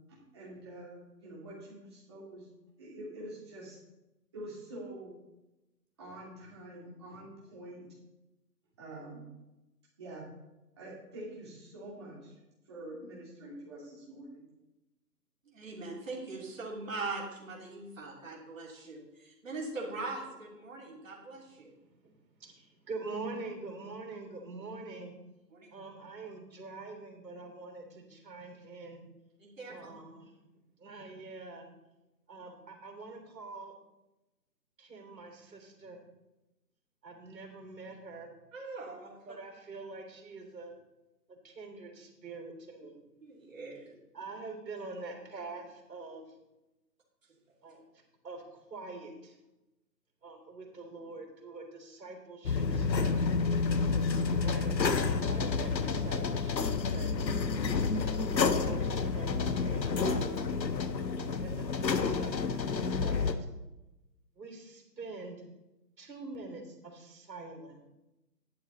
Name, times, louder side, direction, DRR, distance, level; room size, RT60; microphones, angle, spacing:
voice 1, 0.1-2.5 2.8-3.8 4.3-5.1 6.0-7.9 8.8-9.2 10.0-10.2 10.8-12.3 12.7-14.4, right 1 dB, 15° right, -8 dB, 2.6 m, -46 dB
voice 2, 15.4-21.7 25.5-25.7 29.4-29.9 38.5-39.4 43.2-43.9, right 3 dB, 50° right, -2 dB, 3.1 m, -41 dB
voice 3, 22.4-25.1 25.7-29.0 29.7-30.3 30.8-31.7 32.3-33.7 34.8-36.0 37.0-38.3 39.2-40.7 41.3-43.0 44.1-46.3 47.6-49.4 50.2-53.3 54.4-54.9 55.2-57.3 58.1-60.7 61.4-63.3 64.4-65.5 66.0-67.9, right 3 dB, 80° right, 2 dB, 3.4 m, -45 dB
sound 1, 52.5-63.3, left 4 dB, 90° left, 1.1 m, -29 dB
11.0 x 8.4 x 4.1 m, 0.98 s
hypercardioid pair, 175°, 50 cm